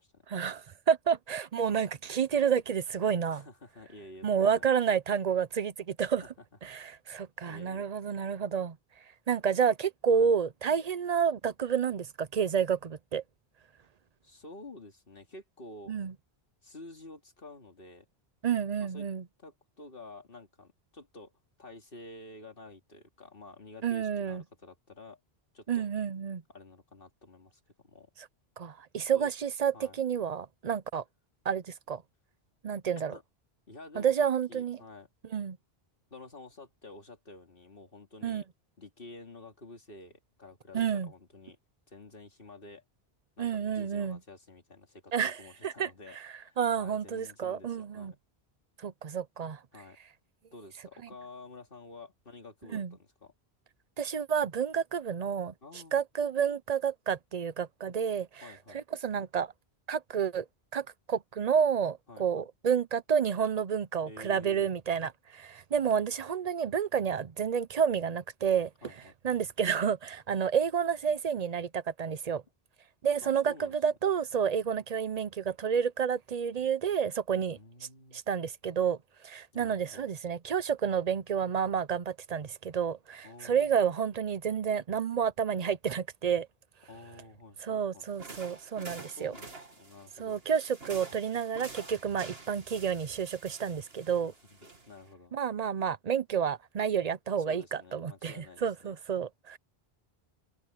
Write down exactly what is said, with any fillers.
したね。もうなんか聞いてるだけですごいな。いやいや、もうわからない単語が次々と。そっか、いやいや。なるほど、なるほど。なんかじゃあ結はい。構大変な学部なんですか、経済学部って？そうですね。結構うん。数字を使うので、うんまあそういっうんたことがなんかちょっと耐性がないというか、まあ苦う手意識のあん。うん。る方だったらちょっとうんうんうん。あれなのかなと思いますけども。そっか。忙そうです。しさは的には、なんか、あれですか？なんて言うんだろい。いや、う。私でもさっき、は本当に、はい、うん、旦那さんおっしゃっておっしゃったように、もう本当にうん、理系の学部生から比べたらうん、本当に全然暇で、なんかうん、人生のうん、うん。夏休みみたいな生活僕もしてたので、ああ、はい、本当全然それですか？ですよ。はい。うんうん。そっかそっか。はい。どうですか、すごいな。岡村さんは何学部だったうん。んですか？私は文学部のあ比較文化学科っていう学科で、あー、はいはい。それこそなんか各、各国のはい。こう文化と日本の文化を比べるえみたいな。でも私本当に文化には全然興味がなくて、ー、はいはい。なんですけど、あの、英語の先生になりたかったんですよ。で、そあ、の学そうなんですね。部だと、そう、英語の教員免許が取れるからっていう理由で、そこうーにし、ん、したんですけど、なのでなるほど。そうですね、教職の勉強はまあまあ頑張ってたんですけど、あそれ以外は本当に全然何も頭に入ってなくて、あ、ああ、はいはいそうはい。そうそう、そうなんですよ。そうなんですね。なるほど。そう、教職を取りながら結局まあ一般企業に就職したんですけど、うん、なるほど。まあまあまあ、免許はないよりあった方がいいかとそうですね。間違い思って。ないそうですね。そうそう。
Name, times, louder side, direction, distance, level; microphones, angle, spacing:
voice 1, 0.3-3.4 4.2-6.2 6.6-8.8 9.3-13.2 15.9-16.1 18.4-19.2 23.8-24.4 25.7-26.4 28.6-31.0 31.5-32.0 32.6-33.2 34.0-34.8 35.3-35.6 38.2-38.4 40.7-41.1 43.4-44.2 45.1-45.9 46.6-48.1 48.8-49.6 52.7-52.9 54.0-55.5 55.9-59.5 59.9-60.4 60.7-68.7 69.2-72.4 73.0-77.6 78.1-79.0 79.2-86.5 87.6-89.3 90.2-94.3 95.3-99.6, right 7 dB, 45° right, 0.6 m, -30 dB
voice 2, 3.3-4.6 6.2-6.3 7.5-7.9 10.1-10.3 14.2-15.9 16.6-18.1 18.8-19.1 19.4-21.3 21.6-25.2 25.5-25.9 26.5-28.1 29.1-29.3 29.7-30.0 33.1-33.2 33.7-35.1 36.1-38.4 38.8-41.6 41.9-42.8 43.4-48.2 49.7-50.0 50.5-53.3 55.6-56.0 58.4-58.8 62.1-62.5 64.0-64.7 68.8-69.1 73.2-73.8 77.5-78.2 79.5-80.1 83.2-83.7 86.9-88.1 88.9-90.4 94.5-94.6 94.9-95.3 97.4-99.0, left 2 dB, 60° left, 2.9 m, -50 dB
sound 1, 88.1-95.1, right 3 dB, 70° right, 2.8 m, -48 dB
omnidirectional pair, 1.1 m